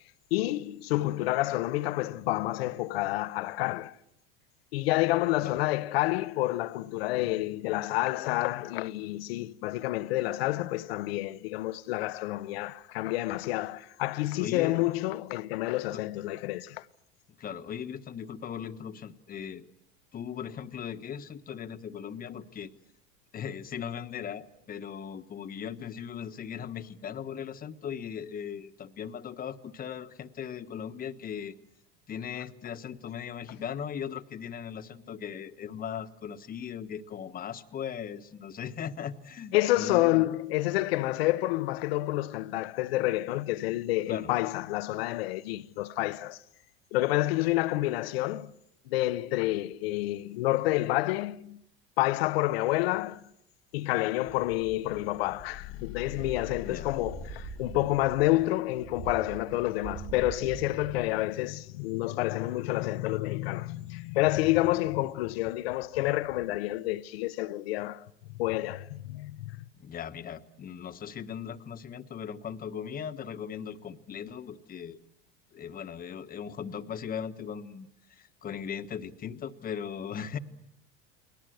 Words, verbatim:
y su cultura gastronómica pues va más enfocada a la carne. Y ya digamos la zona de Cali por la cultura de, de la salsa y sí, básicamente de la salsa, pues también digamos la gastronomía cambia demasiado. Aquí sí Oye, se ve mucho el tema de los acentos, la diferencia. Claro, oye Cristian, disculpa por la interrupción. Eh, tú, por ejemplo, ¿de qué sector eres de Colombia? Porque eh, sin ofenderá, pero como que yo al principio pensé que eras mexicano por el acento y eh, también me ha tocado escuchar gente de Colombia que tiene este acento medio mexicano y otros que tienen el acento que es más conocido, que es como más, pues, no sé. Esos son, ese es el que más se ve por, más que todo por los cantantes de reggaetón, que es el de claro. el paisa, la zona de Medellín, los paisas. Lo que pasa es que yo soy una combinación de entre eh, norte del valle, paisa por mi abuela y caleño por mi, por mi papá. Entonces mi acento es como un poco más neutro en comparación a todos los demás, pero sí es cierto que a veces nos parecemos mucho al acento de los mexicanos. Pero así, digamos, en conclusión, digamos, ¿qué me recomendarías de Chile si algún día voy allá? Ya, mira, no sé si tendrás conocimiento, pero en cuanto a comida te recomiendo el completo porque, eh, bueno, es un hot dog básicamente con, con ingredientes distintos, pero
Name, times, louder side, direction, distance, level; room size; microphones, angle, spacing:
voice 1, 0.3-3.9 4.7-16.8 39.5-46.4 46.9-48.5 48.9-51.6 52.0-53.2 53.7-68.1 68.3-69.6, left 17 dB, 80° left, 1.0 m, -29 dB
voice 2, 14.3-14.8 15.9-16.0 17.3-19.7 20.1-22.7 23.3-31.6 32.1-40.3 44.1-44.3 56.6-56.9 69.8-75.0 75.5-80.4, left 8 dB, 30° left, 1.3 m, -38 dB
sound 1, 54.2-55.7 56.0-61.3 61.6-61.7, right 9 dB, 55° right, 5.3 m, -45 dB
sound 2, 55.4-58.6, left 14 dB, 60° left, 1.6 m, -44 dB
30.0 x 21.0 x 7.9 m
supercardioid pair, 120°, 30 cm